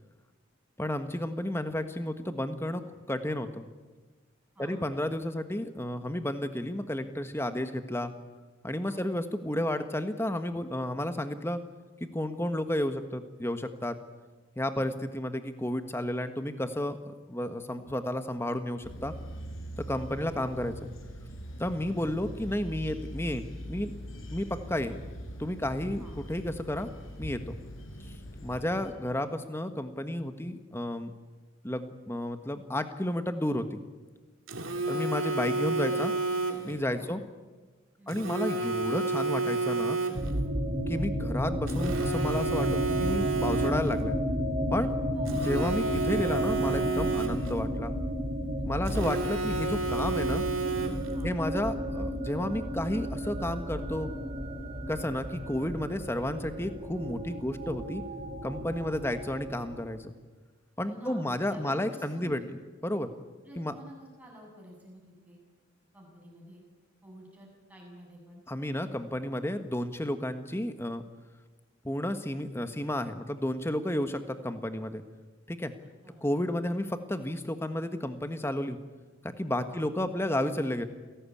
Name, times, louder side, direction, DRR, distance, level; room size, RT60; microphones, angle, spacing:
voice 1, 0.8-2.8 3.1-3.7 4.6-8.1 8.6-11.6 12.0-14.0 14.6-19.1 19.9-20.9 21.6-23.9 24.3-25.0 25.4-26.9 27.2-27.6 28.0-28.1 28.4-31.1 31.6-33.8 34.9-36.1 36.6-37.2 38.1-40.0 40.7-44.2 44.7-44.9 45.4-47.9 48.6-50.4 51.2-54.1 54.9-58.0 58.4-60.1 60.8-63.1 63.6-63.7 68.5-71.0 71.8-75.0 75.5-75.7 76.2-78.8 79.2-80.8, left 1 dB, 10° left, 8 dB, 1.4 m, -32 dB
sound 1, 18.8-28.9, equal, 80° left, 4.9 m, -42 dB
Telephone, 34.5-36.8 38.1-40.5 41.7-44.0 45.3-47.6 48.9-51.2, right 3 dB, 80° right, 2.8 m, -31 dB
sound 2, 40.2-60.0, equal, 40° right, 2.7 m, -32 dB
voice 2, 45.1-45.5 48.8-49.1 51.1-51.3 60.8-62.4 63.4-65.4 65.9-66.6 67.0-68.4 76.0-76.2 79.7-79.9, equal, 10° right, -1 dB, 7.8 m, -50 dB
28.0 x 17.5 x 8.6 m, 1.3 s
head